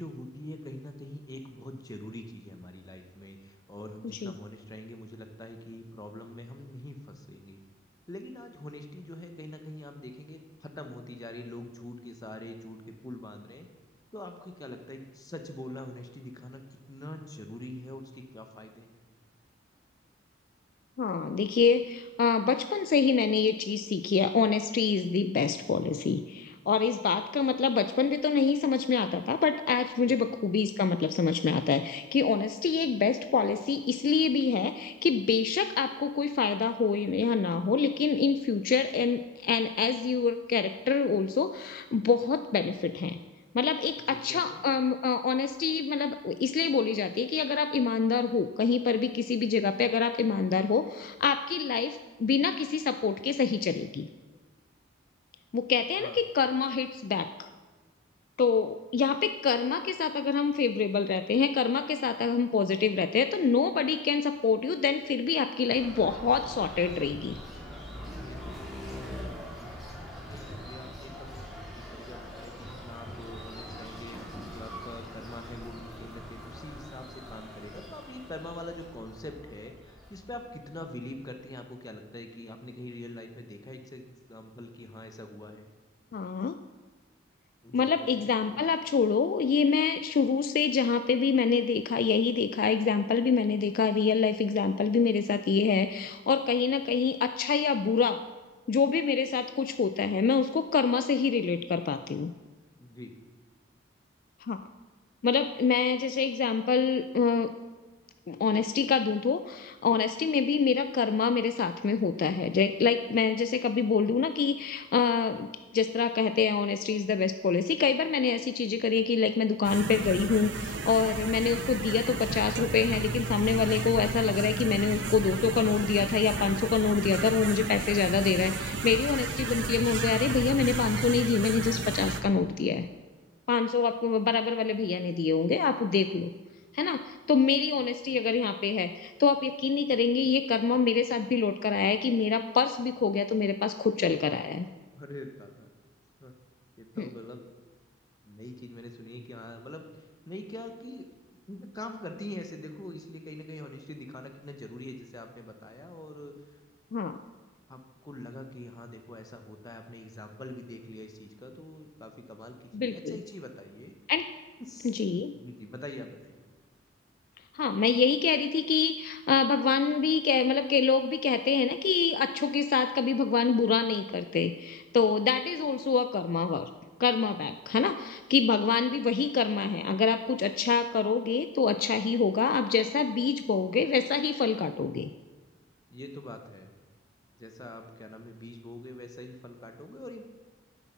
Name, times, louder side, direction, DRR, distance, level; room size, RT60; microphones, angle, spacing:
voice 1, 0.0-7.6 8.1-13.7 14.1-19.0 30.1-30.2 44.1-44.6 56.0-56.2 68.2-68.7 70.3-71.4 71.8-85.7 87.6-88.1 88.4-88.6 102.8-103.1 144.9-145.7 146.2-146.3 146.8-147.5 148.2-151.1 151.5-156.6 157.7-163.9 164.6-164.9 165.3-166.4 185.9-186.7 187.4-190.2, left 1 dB, 20° left, 6 dB, 0.9 m, -44 dB
voice 2, 21.0-43.2 43.5-54.1 55.5-57.5 58.4-67.4 86.1-86.6 87.7-98.2 98.7-102.3 104.4-104.6 105.2-107.5 108.3-132.9 133.5-136.3 136.7-144.7 147.0-147.1 156.9-157.2 162.7-163.2 164.1-164.3 164.8-165.3 167.5-176.7 177.0-185.1, left 6 dB, 50° left, 11 dB, 0.3 m, -26 dB
sound 1, 65.7-81.4, equal, ahead, 1.9 m, -43 dB
sound 2, 119.6-132.2, right 4 dB, 80° right, 0.8 m, -33 dB
9.3 x 8.1 x 6.0 m, 1.3 s
head